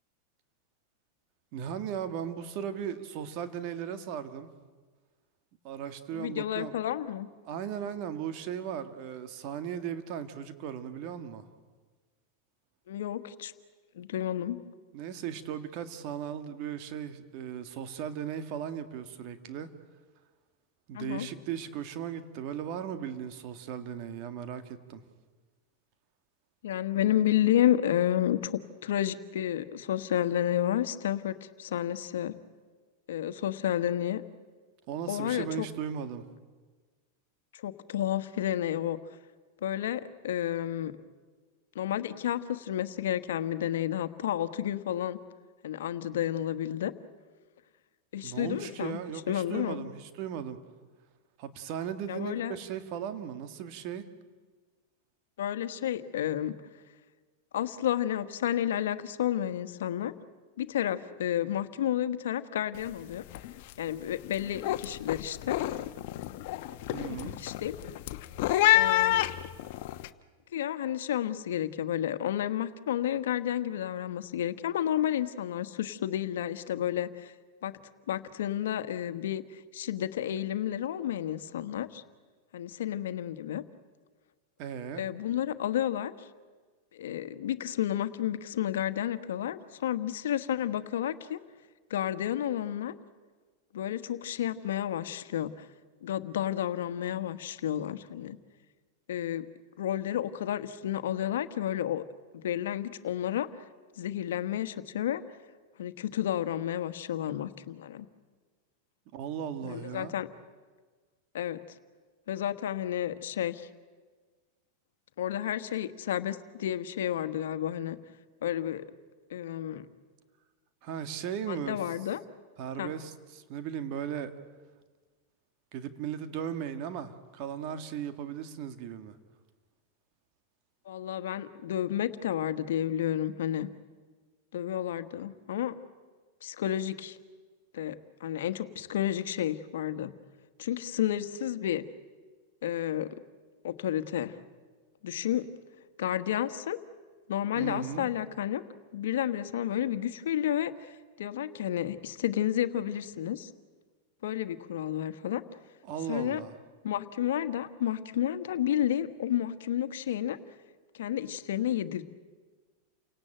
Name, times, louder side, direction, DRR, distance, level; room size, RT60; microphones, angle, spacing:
voice 1, 1.5-4.5 5.6-6.7 7.4-11.5 14.9-19.7 20.9-25.0 34.9-36.2 48.2-50.6 51.4-54.1 66.9-67.4 84.6-85.0 109.1-110.1 120.8-121.9 122.6-124.3 125.7-129.2 147.5-148.1 155.8-156.5, right 8 dB, 55° right, 9 dB, 2.0 m, -37 dB
voice 2, 6.1-7.3 12.9-13.5 14.0-14.6 20.9-21.3 26.6-32.4 33.1-34.2 35.1-35.7 37.5-39.0 39.6-41.0 41.7-45.2 45.6-46.9 48.1-49.0 49.3-49.9 52.1-52.5 55.4-56.5 57.5-60.1 60.6-63.2 63.8-65.6 67.1-67.7 68.7-69.3 70.5-77.3 77.6-77.8 78.1-79.4 79.7-82.0 82.5-83.6 85.0-86.3 86.9-91.4 91.9-92.9 93.7-95.6 96.0-98.4 99.1-99.5 99.8-102.0 102.4-103.5 104.0-105.2 105.8-108.1 109.6-110.3 111.3-111.6 112.3-113.7 115.2-118.0 118.4-118.8 119.3-119.9 121.5-122.2 122.8-122.9 130.9-133.7 134.5-135.7 136.4-137.2 137.7-140.1 140.6-141.8 142.6-143.2 143.6-144.3 145.0-145.5 146.0-146.8 147.3-148.6 148.9-150.7 151.2-153.5 154.2-155.4 156.1-156.4 156.8-160.4 161.0-162.0, left 11 dB, 80° left, 11 dB, 1.3 m, -31 dB
sound 1, 62.7-63.0 63.3-63.7 64.1-70.1, left 15 dB, 60° left, 1.0 m, -28 dB
29.5 x 18.0 x 9.0 m, 1.4 s
hypercardioid pair, 120°, 0 cm